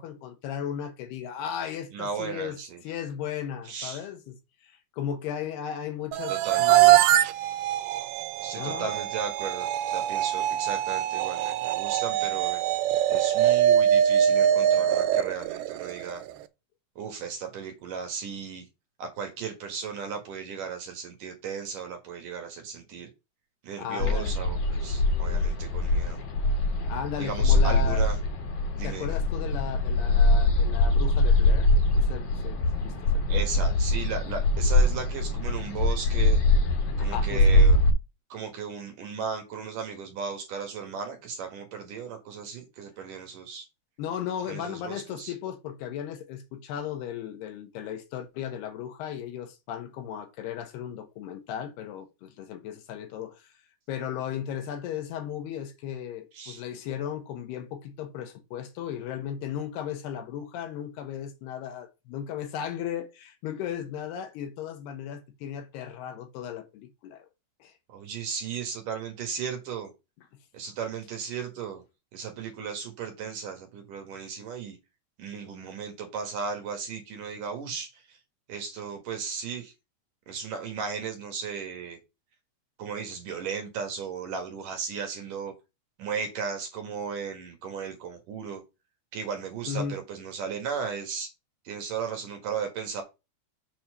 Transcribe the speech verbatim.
encontrar una que diga, ay, esta no, sí, bueno, es, sí. sí es buena, ¿sabes? Es como que hay, hay, hay muchas maletas. Estoy ah. totalmente de acuerdo, o sea, pienso exactamente igual, me gustan, pero es muy difícil encontrar una que realmente uno diga, uff, esta película sí a cualquier persona la puede llegar a hacer sentir tensa o la puede llegar a hacer sentir nerviosa ah, o pues obviamente con miedo. Ándale, digamos como la, alguna... ¿Te dime, acuerdas tú de la, de la, de la bruja de Blair? No sé, si, si esa, sí, la, la, esa es la que es como en un bosque, como ah, que, justo. como que un, un man con unos amigos va a buscar a su hermana que está como perdida, una cosa así, que se perdió en esos... No, no, en van, esos van estos tipos porque habían es, escuchado del, del, de la historia de la bruja y ellos van como a querer hacer un documental, pero pues les empieza a salir todo. Pero lo interesante de esa movie es que pues la hicieron con bien poquito presupuesto y realmente nunca ves a la bruja, nunca ves nada, nunca ves sangre, nunca ves nada y de todas maneras te tiene aterrado toda la película. Oye, sí, es totalmente cierto, es totalmente cierto. Esa película es súper tensa, esa película es buenísima y en ningún momento pasa algo así que uno diga, uff, esto pues sí, es una imágenes, no sé, como dices, violentas o la bruja así haciendo muecas como en, como en El Conjuro, que igual me gusta, uh-huh. pero pues no sale nada, es, tienes toda la razón, nunca lo había pensado.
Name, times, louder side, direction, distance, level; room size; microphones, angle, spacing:
voice 1, 0.0-4.4 4.6-7.4 8.5-8.9 23.8-24.4 26.9-28.0 28.8-33.8 37.0-37.7 44.0-53.5 53.9-67.3 67.6-67.7 89.7-90.0, left 9 dB, 75° left, 3.2 m, -36 dB
voice 2, 1.9-2.8 3.7-4.1 6.3-6.6 8.4-12.6 13.1-16.2 17.0-18.6 19.0-23.1 23.6-26.2 27.2-28.2 28.8-29.2 33.3-36.4 37.0-37.8 38.3-43.6 44.5-45.3 56.3-56.6 67.9-69.9 70.5-71.8 72.1-74.8 75.2-78.2 78.5-79.7 80.3-82.0 82.8-85.5 86.0-88.6 89.1-91.3 91.6-93.0, right 6 dB, 60° right, 2.8 m, -35 dB
sound 1, 6.1-16.3, right 11 dB, 85° right, 2.9 m, -23 dB
sound 2, 24.0-37.9, left 2 dB, 55° left, 2.7 m, -23 dB
7.4 x 4.3 x 6.5 m
omnidirectional pair, 4.9 m